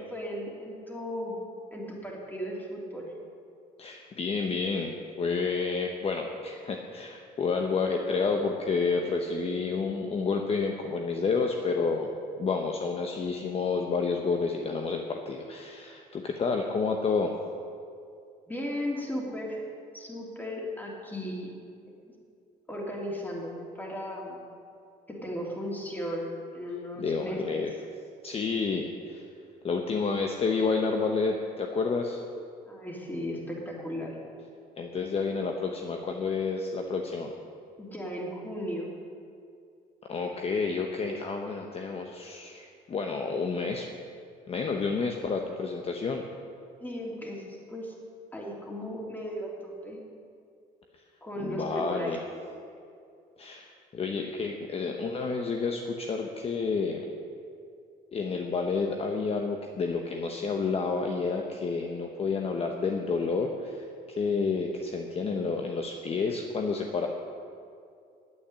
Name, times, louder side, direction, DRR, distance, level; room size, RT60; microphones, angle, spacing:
voice 1, 0.1-1.4 1.7-3.1 18.5-19.6 19.9-21.5 21.8-22.1 22.7-24.4 25.1-27.6 32.7-34.2 37.8-38.9 46.8-47.9 48.3-50.0 51.2-52.4, equal, 10° left, -2 dB, 3.0 m, -36 dB
voice 2, 3.8-12.1 12.4-17.3 27.0-27.7 28.2-29.3 29.6-32.2 34.8-37.3 40.1-43.9 44.5-46.2 51.4-52.2 53.4-57.0 58.1-67.1, left 4 dB, 35° left, 2 dB, 1.0 m, -30 dB
9.5 x 8.8 x 9.9 m, 2.5 s
cardioid pair, 110°, 17 cm